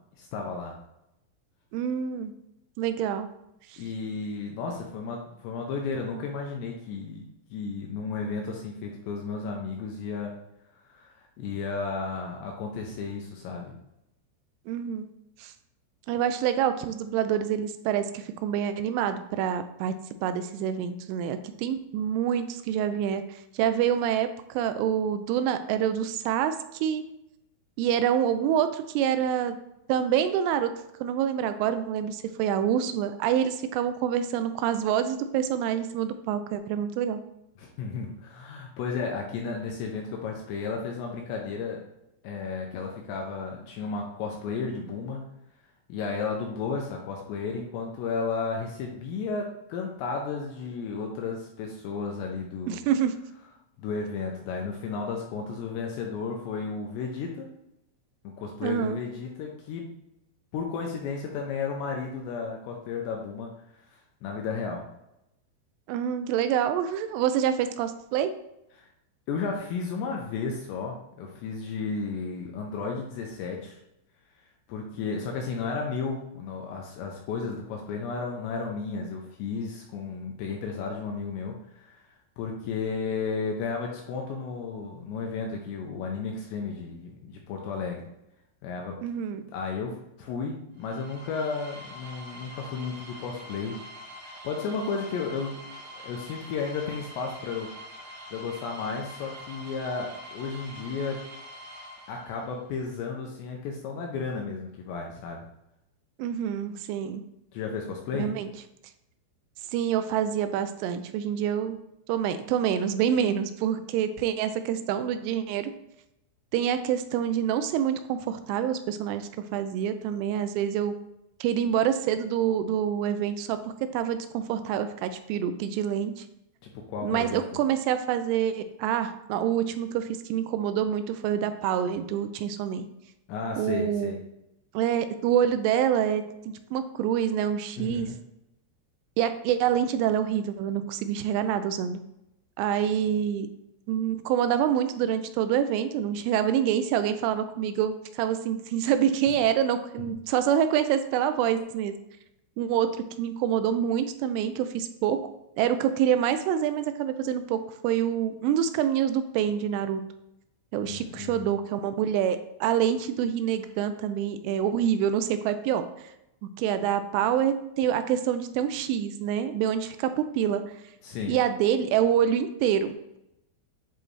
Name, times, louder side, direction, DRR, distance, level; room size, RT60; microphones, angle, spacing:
voice 1, 0.2-0.8 3.8-7.3 7.5-10.3 10.8-13.7 37.6-41.8 42.2-45.2 45.9-52.8 53.8-57.5 58.2-59.9 60.5-63.5 63.9-64.8 68.8-68.9 69.3-73.8 74.7-82.0 82.4-88.1 88.6-89.0 89.5-93.8 94.4-95.6 95.9-97.7 98.3-101.2 102.1-105.5 107.5-108.3 126.6-127.4 133.3-134.2 137.8-138.1 150.1-150.2 160.9-161.6 171.0-171.4, left 5 dB, 85° left, 0 dB, 2.6 m, -33 dB
voice 2, 1.7-2.3 2.8-3.3 3.7-3.8 14.7-15.1 15.4-15.5 16.1-19.9 20.2-27.0 27.8-29.6 29.9-30.7 31.0-37.2 52.7-53.1 58.6-59.0 65.9-68.3 89.0-89.4 106.2-107.2 108.2-108.5 109.7-111.8 112.1-115.7 116.5-121.0 121.4-126.2 127.0-132.9 133.6-134.2 134.7-138.1 139.2-142.0 142.6-143.5 143.9-152.0 152.6-152.9 153.2-155.2 155.6-160.0 160.7-165.8 166.6-170.6 171.3-173.2, right 9 dB, 85° right, 10 dB, 3.0 m, -26 dB
sound 1, 90.8-102.6, equal, 55° right, 3.9 m, -45 dB
9.8 x 3.9 x 3.2 m, 0.85 s
omnidirectional pair, 5.7 m